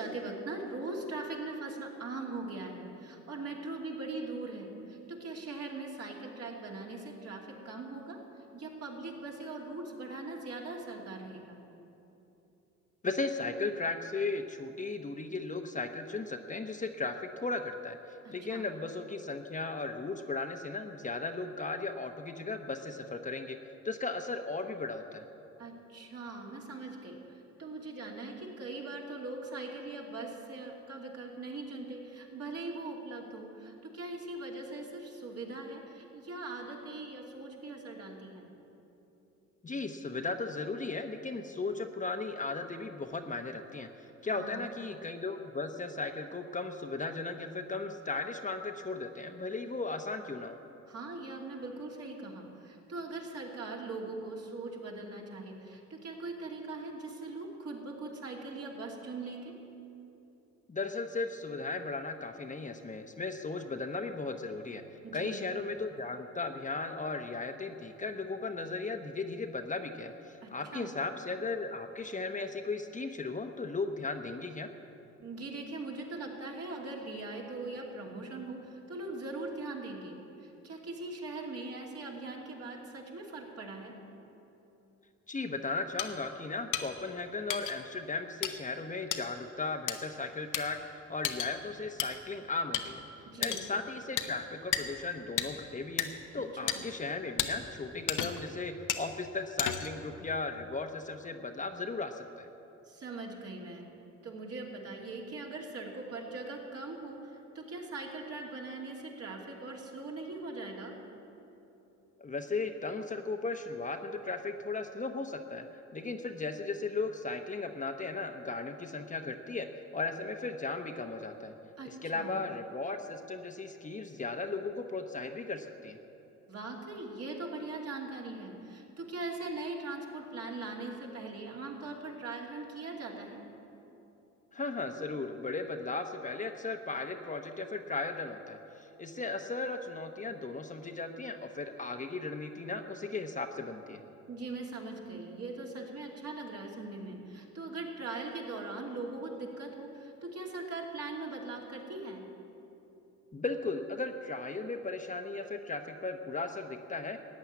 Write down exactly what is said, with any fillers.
जाते वक्त ना रोज़ ट्रैफिक में फंसना आम हो गया है और मेट्रो भी बड़ी दूर है। तो क्या शहर में साइकिल ट्रैक बनाने से ट्रैफिक कम होगा या पब्लिक बसें और रूट्स बढ़ाना ज़्यादा असरदार रहेगा? वैसे साइकिल ट्रैक से छोटी दूरी के लोग साइकिल चुन सकते हैं, जिससे ट्रैफिक थोड़ा घटता है। अच्छा। लेकिन बसों की संख्या और रूट्स बढ़ाने से ना ज़्यादा लोग कार या ऑटो की जगह बस से सफ़र करेंगे, तो इसका असर और भी बड़ा होता है। अच्छा, मैं समझ गई। तो मुझे जानना है कि कई बार तो लोग साइकिल या बस से का विकल्प नहीं चुनते, भले ही वो उपलब्ध हो। तो क्या इसी वजह से सिर्फ सुविधा है या आदतें या सोच भी असर डालती हैं? जी, सुविधा तो ज़रूरी है, लेकिन सोच और पुरानी आदतें भी बहुत मायने रखती हैं। क्या होता है ना हाँ। कि कई लोग बस या साइकिल को कम सुविधाजनक या फिर कम स्टाइलिश मानकर छोड़ देते हैं, भले ही वो आसान क्यों ना हो। हाँ, ये आपने बिल्कुल सही कहा। तो अगर सरकार लोगों को सोच बदलना चाहे, तो क्या कोई तरीका है जिससे लोग खुद ब खुद साइकिल या बस चुन लेंगे? दरअसल सिर्फ सुविधाएं बढ़ाना काफ़ी नहीं है, इसमें इसमें सोच बदलना भी बहुत ज़रूरी है। कई जी। शहरों में तो जागरूकता अभियान और रियायतें देकर लोगों का नज़रिया धीरे धीरे बदला भी गया है। आपके अच्छा। हिसाब से अगर आपके शहर में ऐसी कोई स्कीम शुरू हो तो लोग ध्यान देंगे क्या? जी देखिए, मुझे तो लगता है अगर रियायत हो या प्रमोशन हो, तो लोग ज़रूर ध्यान देंगे। क्या किसी शहर में ऐसे अभियान के बाद सच में फ़र्क पड़ा है? जी, बताना चाहूँगा कि ना कोपेनहेगन और एम्स्टर्डम से शहरों में जागरूकता, बेहतर साइकिल ट्रैक और रियायतों से साइकिलिंग आम हो गई है। अ, जी। साथ ही इससे ट्रैफिक और प्रदूषण दोनों घटे भी हैं। तो अच्छा। आपके शहर में भी ना छोटे कदम जैसे ऑफिस तक साइकिलिंग ग्रुप या रिवॉर्ड सिस्टम से बदलाव ज़रूर आ सकता है। समझ गई मैं। तो मुझे अब बताइए कि अगर सड़कों पर जगह कम हो, तो क्या साइकिल ट्रैक बनाने से ट्रैफिक और स्लो नहीं हो जाएगा? वैसे तंग सड़कों पर शुरुआत में तो ट्रैफिक थोड़ा स्लो हो सकता है, लेकिन फिर जैसे जैसे लोग साइकिलिंग अपनाते हैं ना, गाड़ियों की संख्या घटती है और ऐसे में फिर जाम भी कम हो जाता है। इसके अच्छा। अलावा रिवॉर्ड सिस्टम जैसी स्कीम्स ज़्यादा लोगों को प्रोत्साहित भी कर सकती हैं। वाक़ई ये तो बढ़िया जानकारी है। तो क्या ऐसे नए ट्रांसपोर्ट प्लान लाने से पहले आमतौर पर ट्रायल रन किया जाता है? हाँ हाँ, ज़रूर। बड़े बदलाव से पहले अक्सर पायलट प्रोजेक्ट या फिर ट्रायल रन होता है। इससे असर और चुनौतियाँ दोनों समझी जाती हैं और फिर आगे की रणनीति ना उसी के हिसाब से बनती है। जी, मैं समझ गई। ये तो सच में अच्छा लग रहा है सुनने में। तो अगर ट्रायल के दौरान लोगों को दिक्कत हो, तो क्या सरकार प्लान में बदलाव करती है? बिल्कुल, अगर ट्रायल में परेशानी या फिर ट्रैफिक पर बुरा असर दिखता है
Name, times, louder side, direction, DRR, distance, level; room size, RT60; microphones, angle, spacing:
voice 1, 0.0-8.2 8.5-11.6 18.2-18.7 25.6-38.4 44.3-44.7 50.9-59.5 65.0-65.5 70.4-70.9 75.2-83.9 93.3-93.7 96.4-96.8 102.9-103.8 104.2-111.0 121.8-122.3 126.5-133.4 144.3-152.2, right 3 dB, 55° right, -1 dB, 2.8 m, -41 dB
voice 2, 13.0-23.6 23.8-25.3 39.6-50.6 60.7-64.8 65.1-74.7 85.3-93.0 93.4-102.5 112.2-115.6 115.9-121.5 121.8-126.0 134.5-144.0 153.3-157.2, left 3 dB, 25° left, 5 dB, 0.9 m, -36 dB
sound 1, 86.0-86.1 86.7-86.8 87.5-87.7 88.4-88.5 89.1-89.2 89.9-90.0 90.5-90.6 91.2-91.5 92.0-92.1 92.7-92.8 93.4-93.7 94.2-94.3 94.7-94.8 95.4-95.5 96.0-96.1 96.7-96.8 97.4-97.5 98.1-98.5 98.9-99.0 99.6-100.0, left 10 dB, 85° left, 1.0 m, -32 dB
14.5 x 8.7 x 9.4 m, 2.9 s
cardioid pair, 90°, 30 cm